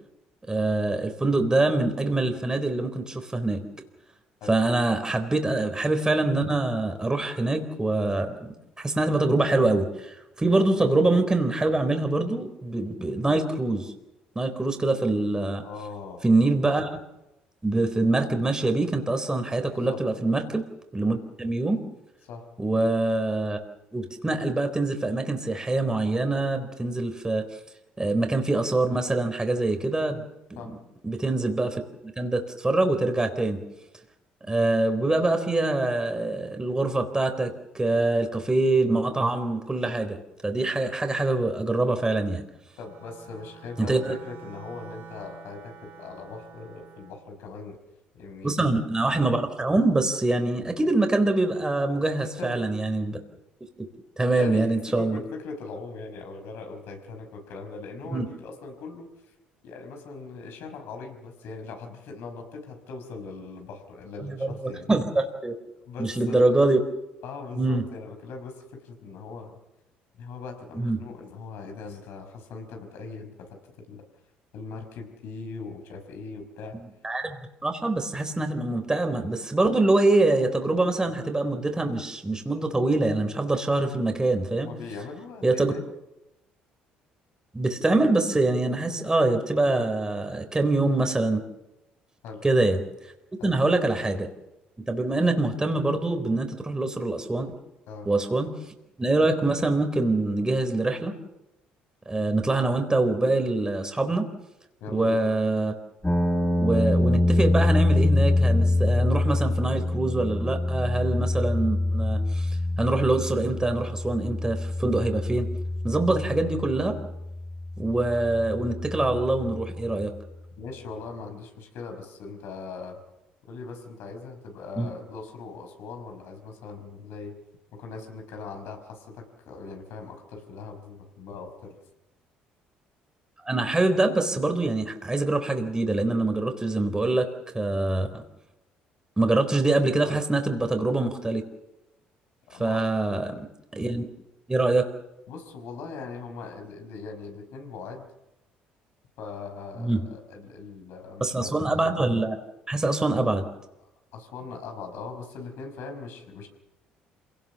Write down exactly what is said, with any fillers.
آه، الفندق ده من اجمل الفنادق اللي ممكن تشوفها هناك. فانا حبيت حابب فعلا ان انا اروح هناك، وحاسس انها تبقى تجربه حلوه قوي. في برضو تجربه ممكن حابب اعملها برضو، ب- ب- نايل كروز. نايل كروز كده في ال- في اه. النيل بقى، ب- في المركب ماشيه بيك، انت اصلا حياتك كلها بتبقى في المركب لمده كام يوم. صح. و... وبتتنقل بقى، بتنزل في اماكن سياحيه معينه، بتنزل في آه، مكان فيه اثار مثلا، حاجه زي كده. صح. بتنزل بقى في المكان ده تتفرج وترجع تاني. آه، وبيبقى بقى فيها آه، الغرفه بتاعتك، آه، الكافيه، المطعم، كل حاجه. فدي حاجه حاجه حابب اجربها فعلا يعني. طب بس مش خايف انت على فكرة اللي هو إن أنت حياتك تبقى على بحر، في البحر كمان بص، انا يومين؟ انا واحد ما بعرفش اعوم، بس يعني اكيد المكان ده بيبقى مجهز فعلا يعني، ب- تمام يعني يعني ان شاء سيبك من الله. فكرة العوم يعني أو الغرق وتايتانيك والكلام ده، لأن هو النيل أصلا كله يعني مثلا شارع عريض بس، يعني لو عديت لو نطيت هتوصل للبحر للشط يعني. مش بس للدرجه دي. اه بالظبط، امم. يعني بكلمك بس فكرة ان هو ان هو بقى تبقى مخنوق، ان هو ايه ده، انت حاسس ان انت متقيد في حتة ال- المركب دي ومش عارف ايه وبتاع. بصراحة بس حاسس انها هتبقى ممتعة، م- بس برضو اللي هو ايه، هي تجربة مثلا هتبقى مدتها مش مش مدة طويلة يعني، أنا مش هفضل شهر في المكان، هما فاهم؟ بيعملوها هي تجربة تقريبا. بتتعمل، بس يعني انا حاسس اه هي بتبقى كام يوم مثلا حلو. كده يعني. بص، حلو. انا هقول لك على حاجة. انت بما انك مهتم برضو بان انت تروح الاقصر والاسوان، اه. واسوان، ايه رايك مثلا ممكن نجهز لرحلة، آه، نطلع انا وانت وباقي ال- اصحابنا، و... يلا بينا. و... ونتفق بقى هنعمل ايه هناك. هنس... هنروح مثلا في نايل كروز ولا لا؟ هل مثلا هنروح الاقصر امتى؟ هنروح اسوان امتى؟ في الفندق هيبقى فين؟ نظبط الحاجات دي كلها، و... ونتكل على الله ونروح. ايه رأيك؟ ماشي والله ما عنديش مشكلة، بس انت قولي بس انت عايزها تبقى مم. الأقصر وأسوان، ولا عايز مثلا زي ما كنا لسه بنتكلم عن دهب؟ حسيتك يعني فاهم أكتر في دهب وبحبها أكتر. انا حابب ده، بس برضو يعني عايز اجرب حاجة جديدة، لان انا ما جربتش زي ما بقول لك، آه، ما جربتش دي قبل كده، فحاسس انها تبقى تجربة مختلفة. ف ما يعني ايه رأيك؟ بص والله يعني هما ال... ال- يعني الاتنين بعاد. ف مم. ال... ال... بس مش اسوان عارف. ابعد ولا حاسس اسوان ابعد؟ أسوان أبعد اه، بس الاتنين فاهم مش مش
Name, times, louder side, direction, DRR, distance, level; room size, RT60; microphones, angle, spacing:
voice 1, 0.5-3.6 4.5-13.9 14.4-15.6 16.2-17.0 17.6-20.7 20.9-21.8 22.6-23.6 23.9-27.5 28.0-30.2 30.5-30.6 31.0-31.8 32.2-33.6 34.5-40.2 40.4-42.4 43.9-44.1 48.4-53.2 53.8-53.9 54.2-55.2 58.0-58.2 64.2-64.3 64.9-65.6 66.0-66.8 67.5-67.8 70.8-71.0 77.0-77.4 77.6-84.7 85.4-85.7 87.5-91.4 92.4-92.8 93.4-94.3 94.9-97.5 98.1-98.5 99.0-101.1 102.1-104.3 104.9-105.7 106.6-115.5 115.8-117.0 117.8-120.1 124.8-124.9 133.4-137.3 137.5-138.2 139.2-141.4 142.6-143.5 143.7-144.1 144.5-144.9 149.8-150.0 151.2-152.4 152.7-153.5, right 2 dB, 15° right, 6 dB, 3.9 m, -24 dB
voice 2, 15.6-16.2 19.9-20.0 22.2-22.5 30.6-30.7 42.8-47.8 48.1-48.7 52.2-52.6 54.3-59.3 59.6-64.9 65.9-66.5 67.2-69.6 70.2-73.6 73.9-74.0 74.5-76.8 84.6-85.8 92.2-92.4 93.4-93.5 97.9-98.1 104.8-105.2 120.6-123.0 123.5-127.4 127.7-131.7 140.0-140.2 142.5-142.8 145.3-148.0 149.2-151.7 154.1-156.5, left 4 dB, 70° left, 5 dB, 5.5 m, -40 dB
Bowed string instrument, 42.7-47.2, right 7 dB, 75° right, 4.8 m, -48 dB
sound 1, 106.0-120.1, left 1 dB, 15° left, 3.2 m, -25 dB
27.0 x 18.0 x 7.2 m, 0.93 s
hypercardioid pair, 60°, 4 cm